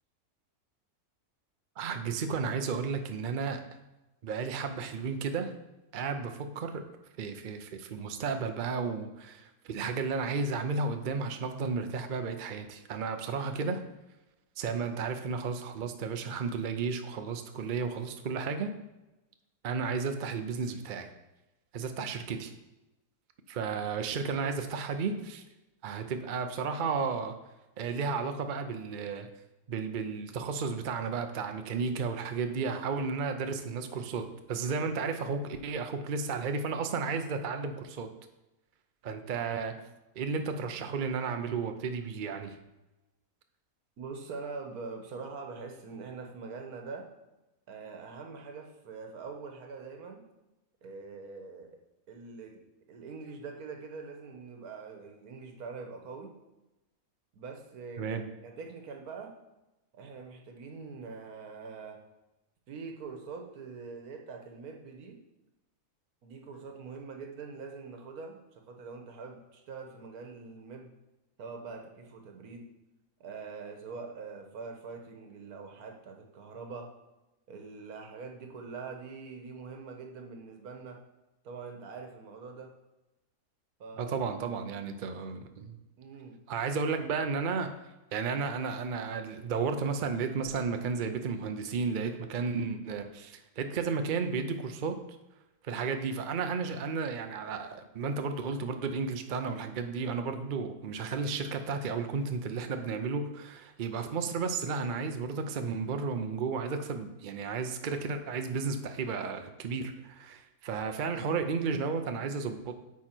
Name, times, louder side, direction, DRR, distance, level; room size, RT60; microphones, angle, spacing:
voice 1, 1.8-3.6 4.2-5.5 5.9-6.8 7.2-13.8 14.6-18.7 19.6-21.1 21.7-22.5 23.5-25.4 25.8-27.3 27.8-29.3 29.7-38.1 39.0-39.7 40.2-42.6 58.0-58.2 84.0-85.8 86.5-87.7 88.1-95.0 95.7-112.7, right 5 dB, 50° right, 7 dB, 0.6 m, -33 dB
voice 2, 44.0-47.1 47.7-50.2 50.8-51.8 52.1-52.6 52.9-56.3 57.3-59.3 59.9-62.0 62.7-65.2 66.2-70.9 71.4-72.7 73.2-76.9 77.5-81.0 81.4-82.7 83.8-84.1 86.0-86.4, right 4 dB, 80° right, 3 dB, 1.5 m, -44 dB
8.7 x 4.7 x 4.4 m, 1.0 s
omnidirectional pair, 1.6 m